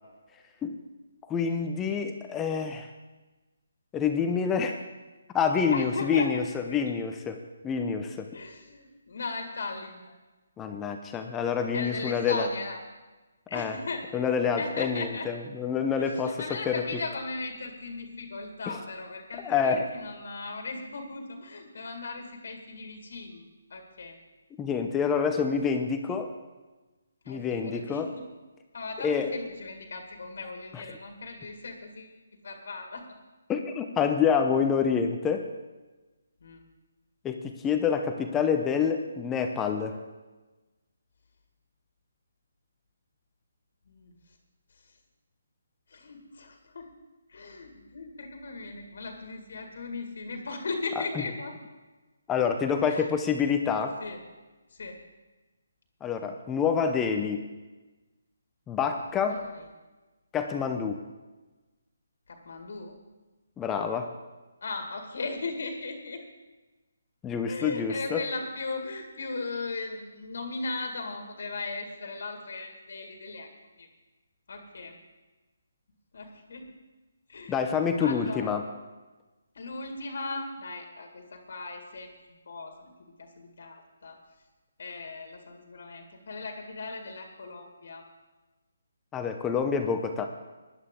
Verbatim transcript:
Quindi, eh, redimile. Ah, Vilnius, Vilnius, Vilnius, Vilnius. No, è Tallinn. Mannaggia, allora È Vilnius è una delle... dell'Estonia. Eh, è una delle altre. E niente, non, non le posso Non ho sapere capito tutte. come metterti in difficoltà, però, perché altrimenti Eh, non avrei dovuto. Devo andare sui paesini vicini. Ok. niente, allora adesso mi vendico, mi Ok. vendico No, ma tanto è semplice e vendicarsi con me, voglio dire, non credo di essere così ferrata. andiamo in Oriente Mm. e ti chiedo la capitale del Nepal. Mm. Perché poi mi viene come la Tunisia, Tunisi, Nepali. Ah, allora, ti do qualche Sì, possibilità. sì, Allora, Nuova Delhi, Bacca, ok. Kathmandu. Kathmandu? Brava, Ah, ok. giusto, Era giusto. quella più, più, eh, nominata, ma non poteva essere l'altra che era New Delhi, Delhi anche più. Ok, ok. Dai, fammi tu l'ultima. Allora, l'ultima, dai, eh, questa qua è semplice un po', siamo anche di casa di carta, eh, la sappi sicuramente. Qual è la capitale della Colombia? Vabbè, Colombia e Bogotà.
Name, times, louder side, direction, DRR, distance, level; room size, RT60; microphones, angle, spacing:
voice 1, 1.3-2.9 3.9-4.8 5.3-7.3 7.6-8.3 10.6-12.5 13.5-13.7 14.1-16.8 18.7-18.8 19.4-19.9 24.6-26.3 27.3-28.1 29.0-29.3 30.7-30.8 33.5-35.5 37.2-40.0 51.0-51.1 52.3-54.0 56.0-57.5 58.7-59.4 60.3-61.0 63.6-64.1 67.2-68.2 77.5-78.6 89.1-90.3, left 6 dB, 10° left, 5 dB, 0.8 m, -27 dB
voice 2, 5.7-7.0 8.3-10.1 11.7-12.8 13.5-14.1 14.6-15.3 16.0-23.4 23.7-24.2 27.2-28.3 28.7-32.1 32.4-33.1 36.4-36.6 43.9-44.1 45.9-46.9 47.3-51.6 52.8-53.1 54.0-54.2 54.7-55.0 59.1-59.7 62.3-63.0 64.6-66.2 67.5-73.5 73.8-73.9 74.5-75.0 76.1-76.7 77.3-77.6 78.0-78.6 79.6-82.1 82.5-82.9 83.2-84.2 84.8-88.1, left 3 dB, 65° left, 4 dB, 2.0 m, -37 dB
17.0 x 11.0 x 3.8 m, 1.2 s
hypercardioid pair, 155°, 0 cm